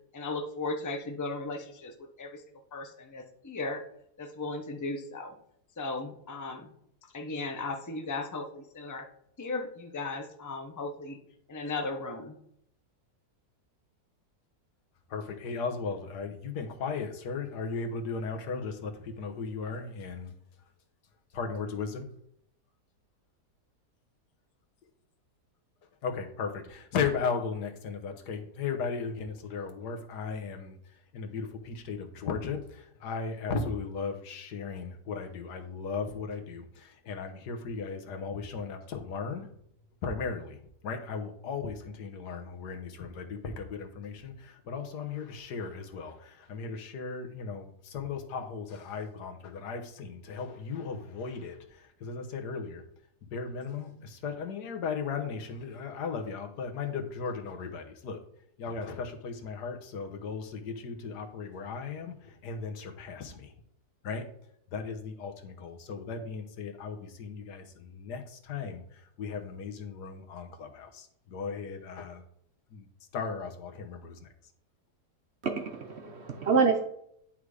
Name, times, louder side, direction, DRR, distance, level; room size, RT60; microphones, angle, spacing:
voice 1, 0.1-2.4 2.7-3.8 4.2-5.4 5.8-6.7 7.1-9.1 9.4-11.2 11.5-12.4, left 3 dB, 20° left, 4 dB, 0.5 m, -36 dB
voice 2, 15.1-20.4 21.3-22.1 26.0-39.5 40.0-52.8 53.2-58.2 58.6-63.5 64.0-64.3 64.7-72.2 72.7-72.9 73.1-74.3, left 5 dB, 85° left, 4 dB, 1.6 m, -36 dB
voice 3, 75.4-76.8, right 5 dB, 55° right, 5 dB, 0.8 m, -27 dB
10.0 x 3.8 x 4.8 m, 0.71 s
omnidirectional pair, 1.7 m